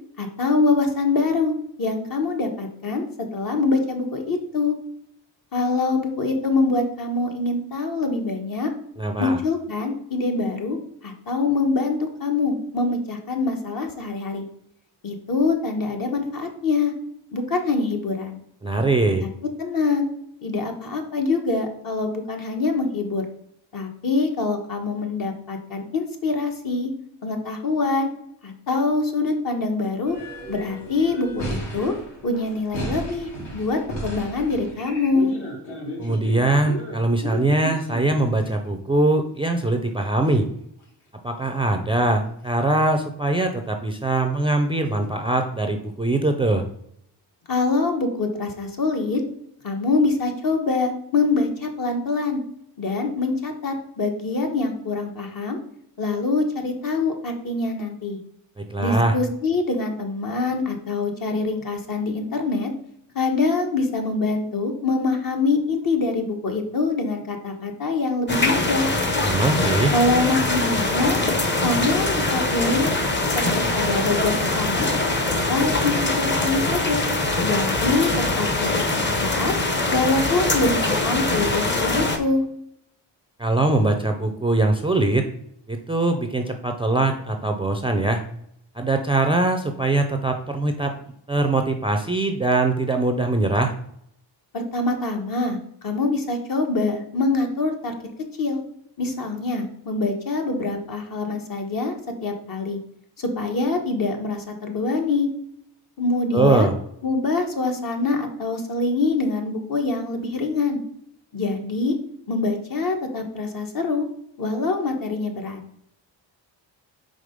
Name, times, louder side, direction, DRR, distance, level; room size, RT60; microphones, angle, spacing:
voice 1, 0.2-3.1 3.3-4.7 5.5-8.7 9.2-10.8 11.0-14.4 15.0-16.9 17.3-18.4 19.6-20.1 20.4-23.2 23.7-26.9 27.2-28.1 28.4-30.2 30.5-31.9 32.2-35.3 47.5-49.2 49.6-52.4 52.8-55.6 56.0-58.2 58.8-62.7 63.1-68.9 69.9-71.2 71.6-73.0 73.3-74.9 75.5-77.0 77.4-78.1 78.4-79.5 79.9-82.4 94.5-95.6 95.8-98.0 98.4-98.6 99.0-101.9 102.2-102.8 103.2-105.3 106.0-106.7 107.0-110.8 111.3-111.9 112.3-114.1 114.4-115.6, left 3 dB, 50° left, 3 dB, 1.3 m, -24 dB
voice 2, 9.0-9.4 18.6-19.3 36.0-40.5 41.2-46.7 58.6-59.1 69.2-69.9 83.4-85.3 85.7-88.2 88.8-90.9 91.3-93.7 106.3-106.7, right 2 dB, 10° right, 5 dB, 0.5 m, -22 dB
sound 1, 30.0-38.5 39.4-39.5 39.9-40.0 40.2-40.4 40.8-40.9 42.5-42.6, right 1 dB, 70° left, 2.4 m, -34 dB
sound 2, 68.3-82.2, left 2 dB, 25° left, 0.9 m, -23 dB
5.1 x 3.9 x 5.1 m, 0.72 s
cardioid pair, 110°, 44 cm